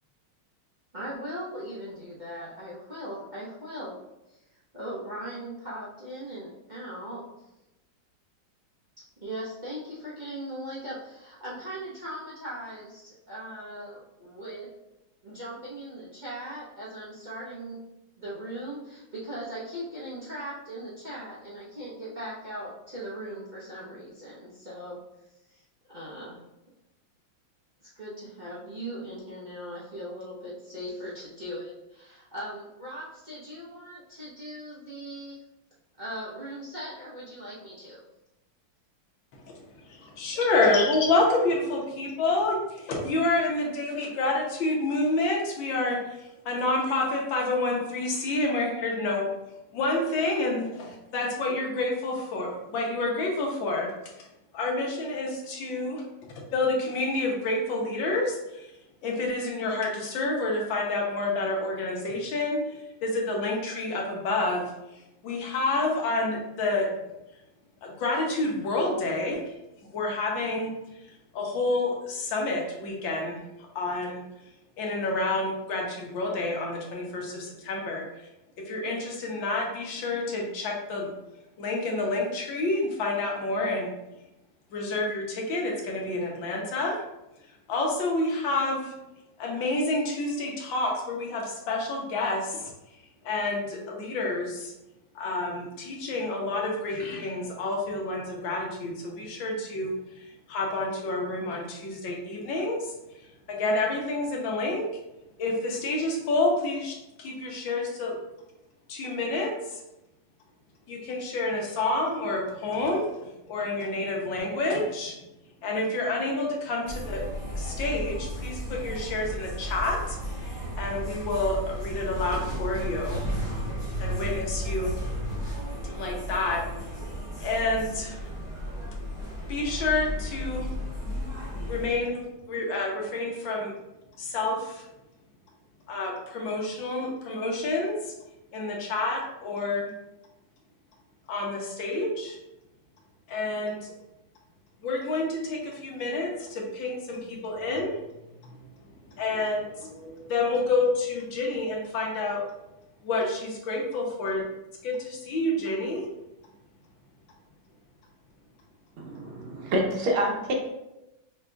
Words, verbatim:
I will even do that. I will. I will. Oh, Brian popped in and out. Yes, thank you for getting the link up. I'm kind of traumatized uh, with jumping in the chat as I'm starting the room because I keep getting trapped in the chat and I can't get back out to the room for some reason. So uh, it's good to have you in here now. I feel a little bit safer to do it. Um, Rox, did you want to do the uh, room set or would you like me to? Sure. Well, welcome, beautiful people. You are in the Daily Gratitude Movement. We are a nonprofit five oh one c, and we're here to know one thing, and that's what you're grateful for, what you are grateful for. Our mission is to build a community of grateful leaders. If it is in your heart to serve or to find out more about our organization, visit the link tree up above. We have on the Gratitude World Day, we're having a whole summit weekend on in and around Gratitude World Day on the twenty-first of September. If you're interested in that, be sure to check the link in the link tree and find out more and reserve your ticket. It's going to be in Atlanta. Also, we have amazing Tuesday talks where we have special guests and leaders Um, teaching a lot of great things, all through the lens of gratitude. So be sure to hop onto our room on Tuesday evenings. Again, everything's in the link. If the stage is full, please keep your shares to two minutes. You can share in a song or a poem or in your native language. And if you're unable to come to the stage, please put your shares in the chat and we will read it aloud for you and witness you like that. And be sure to remain re, uh, refrain from self uh, promotional promotions in the chat or on the stage. And we're going to take a few minutes to ping some people in, and then we'll go to Ginny and find out what she's grateful for. It's good to see you, Ginny. Good to see you.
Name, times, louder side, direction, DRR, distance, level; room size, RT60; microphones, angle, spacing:
voice 1, 0.9-4.0 4.3-4.4 4.7-7.5 9.2-14.7 15.2-17.8 18.2-25.0 25.5-25.6 25.9-26.4 27.9-35.4 36.0-38.0 40.3-40.4, right 1 dB, 40° right, -9 dB, 0.6 m, -39 dB
voice 2, 39.9-46.0 46.4-49.2 49.7-53.9 54.5-56.0 56.5-58.7 59.0-64.7 65.2-67.0 67.8-69.5 69.9-70.7 71.3-73.4 73.7-74.2 74.8-78.1 78.7-81.1 81.6-83.9 84.7-87.0 87.7-88.9 89.4-92.7 93.2-94.7 95.1-102.9 103.5-104.8 105.4-108.2 108.9-109.8 110.9-115.1 115.6-117.2 117.6-123.2 124.0-124.9 125.8-126.6 127.4-128.2 129.5-130.7 131.7-133.7 134.2-134.8 135.9-138.0 138.5-139.9 141.3-142.4 143.3-143.9 144.8-147.9 149.2-152.4 153.0-154.4 154.8-156.1, left 2 dB, 75° left, -1 dB, 1.5 m, -28 dB
sound 1, 116.9-131.9, equal, 15° left, 1.0 m, -34 dB
voice 3, 159.0-160.5, right 1 dB, 85° right, 1 dB, 1.7 m, -27 dB
6.0 x 2.9 x 2.3 m, 0.93 s
omnidirectional pair, 2.2 m